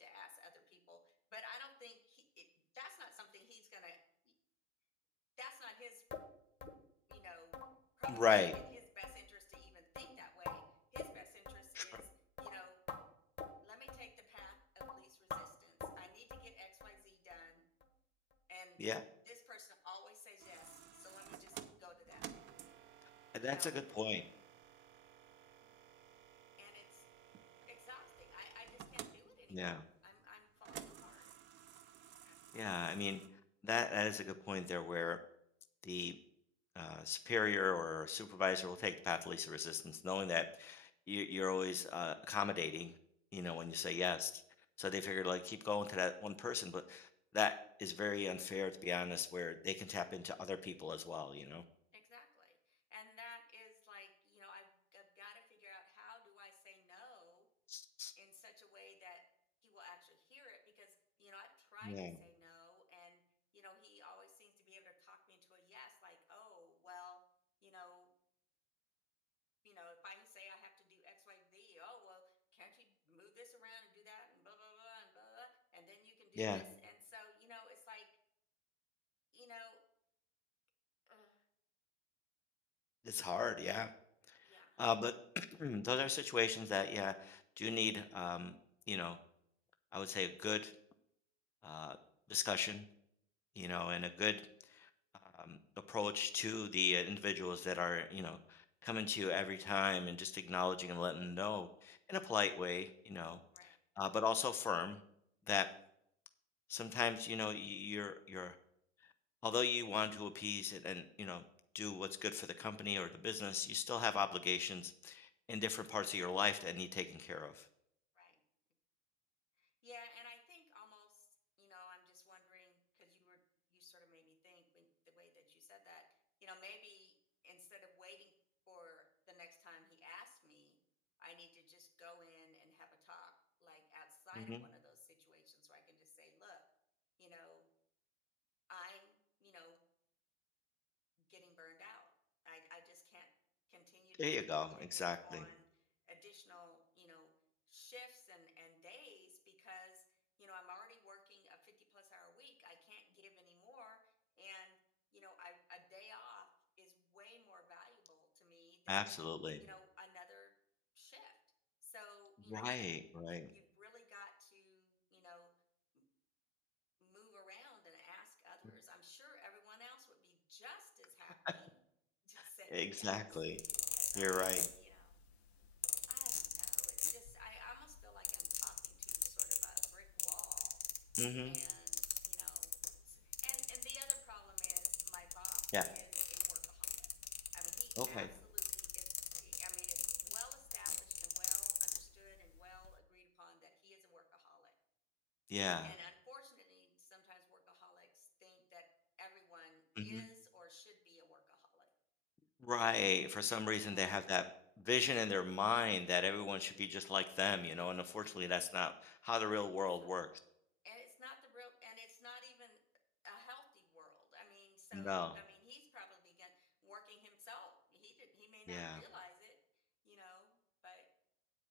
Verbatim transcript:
to ask other people. But I don't think he, it, that's not something he's going to, that's not his, you know, probably Right. in his best interest to even think that way. His best interest is, you know, let me take the path of least resistance. I need to get X Y Z done. And Yeah. this person always says yes. So let me just go to that, And you that's a know. good point. And it's exhausting. I, I just can't do it Yeah. anymore. I'm I'm falling apart. Yeah, I mean, that that is a good point there where the uh, superior or supervisor will take the path of least resistance, knowing that you, you're always uh, accommodating, you know, when you say yes. So they figure like keep going to that one person, but that is very unfair, to be honest, where they can tap into other people as well, you know? Exactly. And that is like, you know, I've, I've got to figure out how do I say no in such a way that he will actually hear it because, you know, I've tried to Yeah. say no and, you know, he always seems to be able to talk me into a yes, like, oh, well, you know, you know, if I say I have to do X, Y, Z, oh, well, can't you move this around and do that and blah, blah, blah, and blah, blah, blah, and then you can do Yeah. this. And so, you know, it's like, you know, uh, It's hard, yeah. yeah, Uh, but those are situations that, yeah, do need, um, you know, I would say a good uh, discussion, you know, and a good um, approach to the uh, individuals that are, you know, coming to you every time and just acknowledging and letting them know in a polite way, you know, right. uh, but also firm that sometimes, you know, y- you're, you're, although you want to appease it and, you know, do what's good for the company or the business, you still have obligations in different parts of your life that need taken care of. Right. Yeah, and I think almost, you know, I'm just wondering because you were you sort of made me think when, the way that you said that, you know, maybe instead of waiting for the next time he asks me, I need to just go in and have a talk like outside of one hmm of those situations where I can just say, look, you know, I'm, you know, getting burned out. I, I just can't continue to There you to go. to take Exactly. on additional, you know, shifts and and days because, you know, I'm already working a fifty plus hour week. I can't give anymore. And, you know, I, a day off is way more valuable to me than, you Absolutely. know, another shift. So, you know, I think Right. you Right. you've really got to, you know, move around and ask others. I'm sure everyone else would be just as happy to say yes Exactly. as You're I right. am, you know. I don't know. It's just I almost feel like I'm talking to sort of a brick wall. hmm And, you know, s- and and the other problem is my boss Yeah. is a workaholic. I mean, he Okay. absolutely is I mean, it's well established and well understood and well agreed upon that he is a workaholic. Yeah. And unfortunately, sometimes workaholics think that everyone hmm is or should be a workaholic. Right. For some reason, they have And that vision in their mind that everyone should be just like them, you know, and unfortunately, that's not how the real it's world not. works. And it's not the real, and it's not even a healthy world. I mean, so, I No. mean, he's probably get, working himself. He did, he may not Yeah. realize it, you know, but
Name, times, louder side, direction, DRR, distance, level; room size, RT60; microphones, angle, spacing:
voice 1, 0.0-2.5 2.7-4.3 5.4-6.0 7.1-7.5 8.0-12.1 12.4-12.8 13.6-17.6 18.5-18.8 19.2-22.3 23.4-23.8 26.6-27.0 27.7-31.3 43.4-43.8 51.9-57.5 58.2-59.2 59.6-60.9 61.2-63.2 63.5-67.2 67.6-68.1 69.6-78.1 79.3-79.8 81.1-81.4 84.4-84.8 93.6-93.7 103.5-103.8 118.1-118.4 119.6-121.2 121.6-123.4 123.7-126.1 126.4-127.1 127.4-128.3 128.7-130.8 131.2-133.3 133.6-136.6 137.2-137.6 138.7-139.8 141.3-142.1 142.4-143.3 143.7-144.2 144.6-145.7 146.1-147.3 147.7-150.0 150.4-154.8 155.1-156.5 156.8-159.1 159.6-160.5 160.9-161.4 161.8-162.9 163.4-165.5 165.9-166.0 167.0-171.8 172.2-173.2 173.6-175.1 176.1-180.8 181.4-182.7 183.0-187.1 187.5-189.1 189.4-194.7 195.8-198.9 199.2-201.9 203.8-204.2 206.3-206.4 208.2-208.5 209.8-210.1 210.8-212.8 213.2-219.6 220.0-220.6 220.8-221.1, left 4 dB, 85° left, 3 dB, 1.6 m, -58 dB
sound 1, 6.1-6.3 6.6-6.8 7.1-7.2 7.5-7.7 8.0-8.2 8.5-8.7 9.0-9.3 9.5-9.7 10.0-10.6 11.0-11.2 11.5-11.6 12.0-12.1 12.4-12.5 12.9-13.0 13.4-13.5 13.9-14.0 14.4-14.5 14.8-14.9 15.3-15.4 15.8-16.0 16.3-16.5 16.8-17.0 17.3-17.4 17.8-17.9 18.3-18.4, left 6 dB, 30° left, 1.4 m, -47 dB
voice 2, 8.1-8.5 11.7-11.9 18.8-19.0 23.3-24.2 29.5-29.8 32.5-33.2 33.6-35.2 35.8-36.2 36.8-42.9 43.3-44.4 44.8-47.1 47.3-47.5 47.8-51.6 57.7-58.1 61.8-62.1 76.4-76.6 83.0-83.9 84.8-88.6 88.9-89.2 89.9-90.7 91.6-92.0 92.3-92.8 93.6-94.4 94.7-94.9 95.3-95.6 95.9-103.4 104.0-105.0 105.5-105.7 106.7-108.6 109.4-111.4 111.7-117.7 134.4-134.6 144.2-145.4 158.9-159.6 162.5-163.5 172.4-173.6 174.1-174.6 181.2-181.5 185.7-185.8 188.0-188.3 195.5-195.9 200.0-200.2 202.6-204.4 204.8-210.3 214.9-215.3 218.7-219.0, left 6 dB, 5° left, 11 dB, 0.4 m, -38 dB
sound 2, 20.4-33.3, right 10 dB, 30° right, 0.7 m, -56 dB
volume knob, 173.4-175.1 175.8-177.6 177.9-183.0 183.3-184.3 184.6-192.0 192.8-192.9, left 11 dB, 65° left, 0.9 m, -39 dB
8.5 x 5.0 x 7.5 m, 0.71 s
figure-of-eight pair, 85°, 35 cm